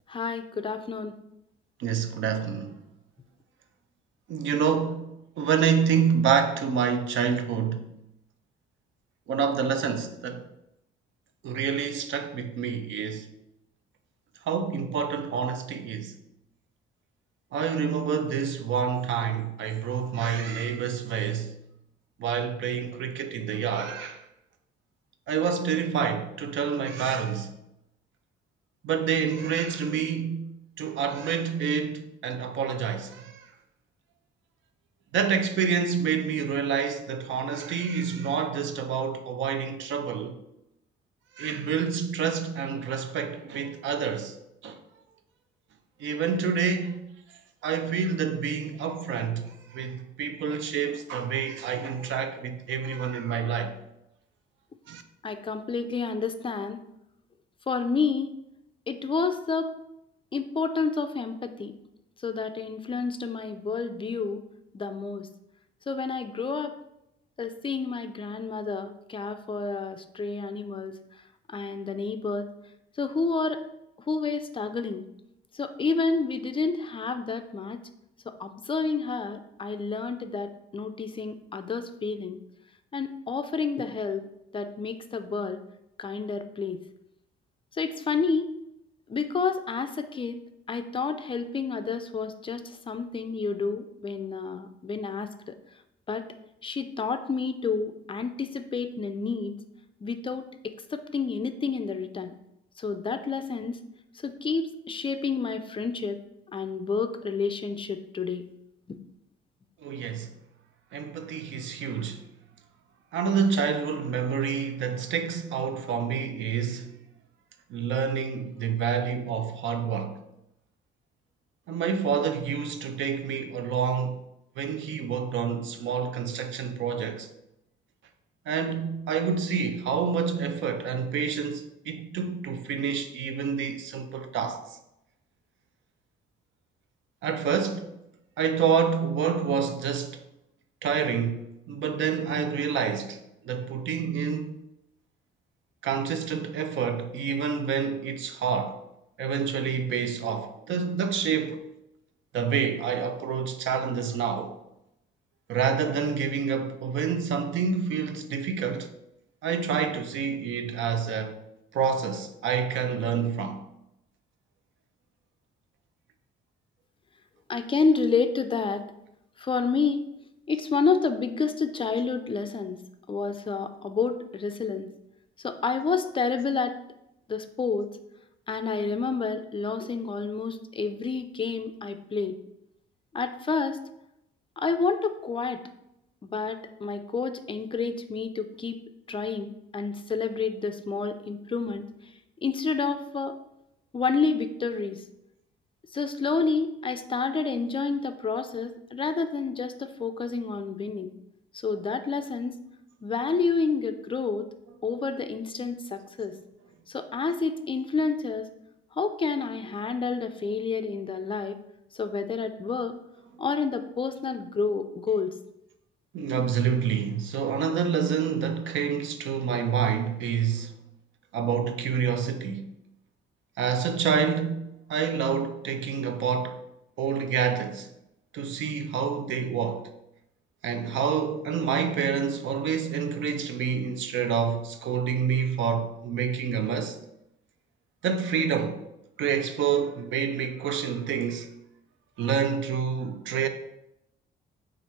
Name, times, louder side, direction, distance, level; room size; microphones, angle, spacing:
voice 1, 0.1-1.1 55.2-56.8 57.7-58.3 58.9-59.7 60.3-61.7 62.2-64.4 64.7-65.3 65.9-66.7 67.4-70.9 71.5-72.5 73.0-73.6 74.1-75.0 75.5-77.8 78.4-82.4 82.9-84.2 84.5-85.6 86.0-86.8 87.7-88.5 89.1-90.4 90.7-95.5 96.1-96.3 96.6-99.6 100.0-102.3 102.8-103.8 104.2-106.2 106.5-108.5 108.9-109.0 167.5-168.8 169.4-170.1 170.5-172.8 173.1-174.9 175.4-176.7 177.3-177.9 178.5-182.3 183.1-183.8 184.6-185.6 186.2-188.8 189.1-191.9 192.4-193.4 193.9-195.0 195.9-201.1 201.5-202.5 203.0-204.5 204.8-206.3 206.9-208.5 209.0-211.6 211.9-213.0 213.4-215.3, left 4 dB, 25° left, 0.3 m, -29 dB
voice 2, 1.8-2.8 4.3-7.8 9.3-10.5 11.4-13.3 14.5-16.1 17.5-21.6 22.2-24.2 25.3-27.5 28.8-33.5 35.1-40.4 41.4-44.4 44.6-44.8 46.0-47.1 47.6-53.8 54.9-55.0 109.8-110.3 110.9-112.2 113.1-116.9 117.7-120.2 121.7-124.2 124.6-127.3 128.5-134.8 137.2-137.9 138.4-140.2 140.8-141.4 141.7-143.2 143.4-144.6 145.8-148.8 149.2-151.6 152.3-154.5 155.5-158.9 159.4-161.4 161.7-163.6 205.7-205.8 216.1-220.7 221.3-222.7 223.6-226.6 227.0-227.9 228.3-229.9 230.6-237.0 238.0-238.8 239.2-241.5 242.2-243.5, right 7 dB, 75° right, 0.5 m, -28 dB
4.2 x 2.5 x 4.4 m
cardioid pair, 90°, 20 cm